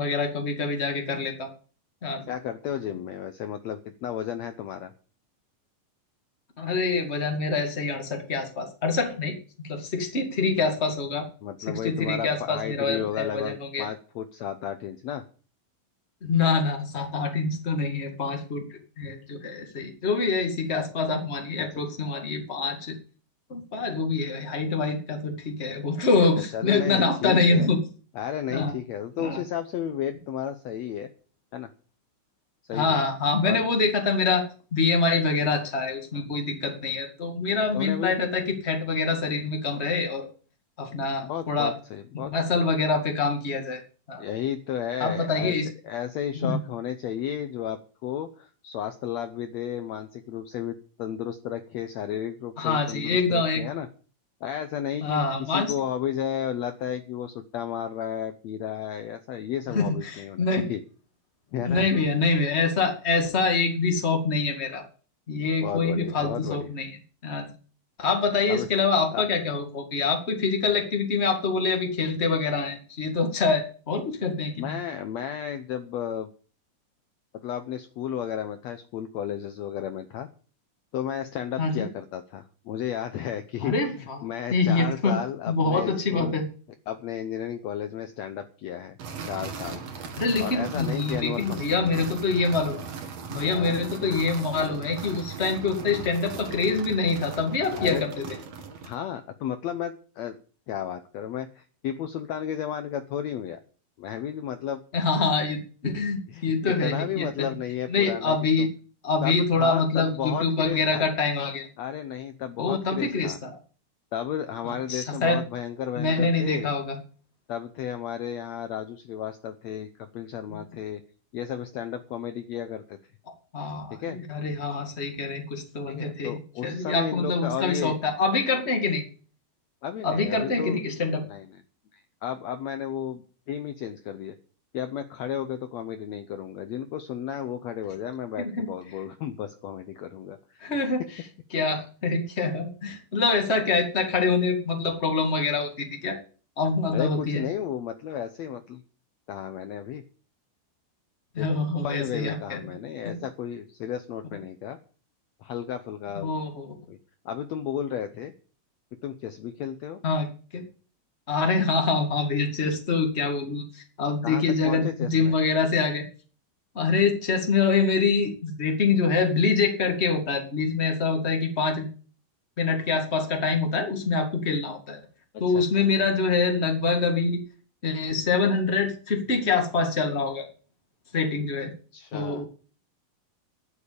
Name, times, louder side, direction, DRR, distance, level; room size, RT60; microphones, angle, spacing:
voice 1, 0.0-1.5 2.0-2.2 6.6-11.3 11.7-13.9 16.2-22.9 23.5-27.8 28.5-28.7 29.2-29.4 32.7-40.3 40.8-41.7 42.1-43.8 44.1-44.2 45.0-45.6 46.3-46.6 52.6-53.7 55.0-55.7 59.7-60.7 61.6-64.8 65.3-66.9 67.2-67.5 68.0-74.8 81.6-81.8 83.6-84.2 84.5-85.2 85.5-86.5 90.2-92.8 93.3-98.2 104.9-107.6 107.9-108.7 109.0-111.7 112.6-113.5 114.6-115.4 115.9-117.0 120.5-120.6 123.5-129.0 130.0-131.2 138.4-138.7 140.6-141.0 141.5-146.2 146.6-147.4 151.3-152.6 153.0-153.2 156.1-156.8 160.0-160.6 161.3-166.0 166.7-171.9 172.6-175.0 175.4-177.4 177.8-180.5 181.1-181.7 182.1-182.4, left 4 dB, 25° left, 4 dB, 1.6 m, -25 dB
voice 2, 2.3-4.9 11.4-15.3 26.5-27.7 28.1-31.1 31.5-31.7 32.7-33.0 33.4-33.6 36.1-36.2 37.7-38.2 41.2-42.3 44.2-45.5 45.8-53.9 54.4-60.8 61.5-61.9 65.6-66.7 68.5-68.7 69.1-69.2 74.6-76.3 77.3-80.3 80.9-86.3 86.9-89.0 89.2-89.8 90.4-92.0 93.5-93.8 97.8-98.0 98.8-100.4 100.7-103.6 104.0-104.8 106.3-108.7 109.2-111.1 111.8-113.4 114.1-116.7 117.5-121.0 121.3-123.0 123.9-124.2 125.9-128.0 129.8-130.8 131.2-131.6 131.9-134.3 134.7-140.6 146.9-148.8 149.3-150.0 151.4-151.5 151.8-154.8 155.4-156.4 156.9-157.0 157.2-158.3 159.0-160.0 164.2-165.4 175.5-175.6 181.9-182.4, left 9 dB, 80° left, 9 dB, 1.5 m, -33 dB
sound 1, 89.0-99.0, right 5 dB, 50° right, 2.4 m, -38 dB
11.5 x 7.2 x 8.5 m, 0.39 s
omnidirectional pair, 4.1 m